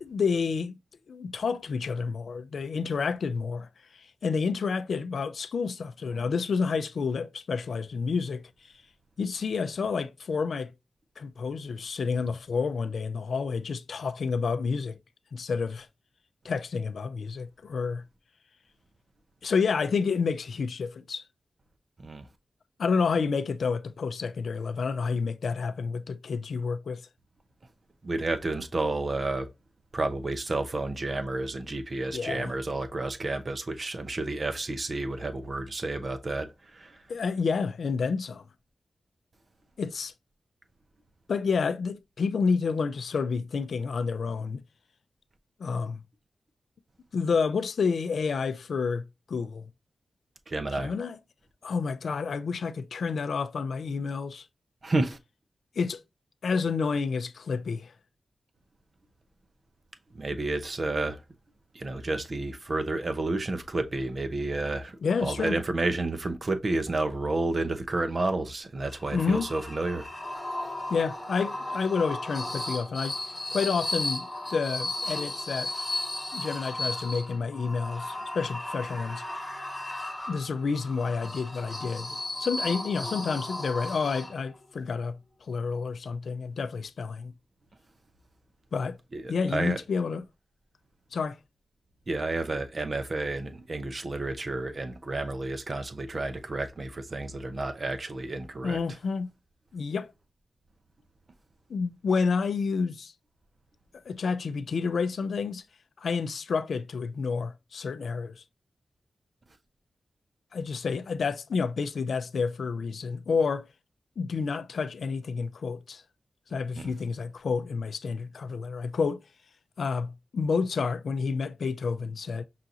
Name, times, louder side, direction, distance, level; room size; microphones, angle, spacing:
voice 1, 0.0-0.7 1.1-3.7 3.9-8.7 9.2-10.7 11.2-15.0 15.3-15.9 16.4-18.0 19.4-21.2 22.8-27.0 32.1-32.5 37.1-38.4 39.8-40.1 41.3-44.6 45.6-46.0 47.1-49.7 50.7-51.2 51.6-54.4 55.8-56.0 56.4-57.9 65.0-65.6 69.1-69.5 70.9-73.2 73.5-74.2 74.5-75.7 76.3-79.2 80.3-87.3 88.7-89.0 89.3-90.2 91.1-91.4 98.6-99.3 99.7-100.1 101.7-103.1 104.1-105.6 106.0-108.4 110.5-113.6 114.2-116.0 116.5-119.2 119.8-122.4, left 5 dB, 80° left, 0.4 m, -29 dB
voice 2, 28.0-29.5 29.9-37.0 50.5-50.9 54.8-55.2 60.1-61.2 61.7-70.1 89.1-89.8 92.1-98.8 116.8-116.9, right 2 dB, 45° right, 0.6 m, -31 dB
sound 1, 68.9-84.7, left 1 dB, 20° left, 1.1 m, -35 dB
5.6 x 2.5 x 2.7 m
cardioid pair, 65°, 0 cm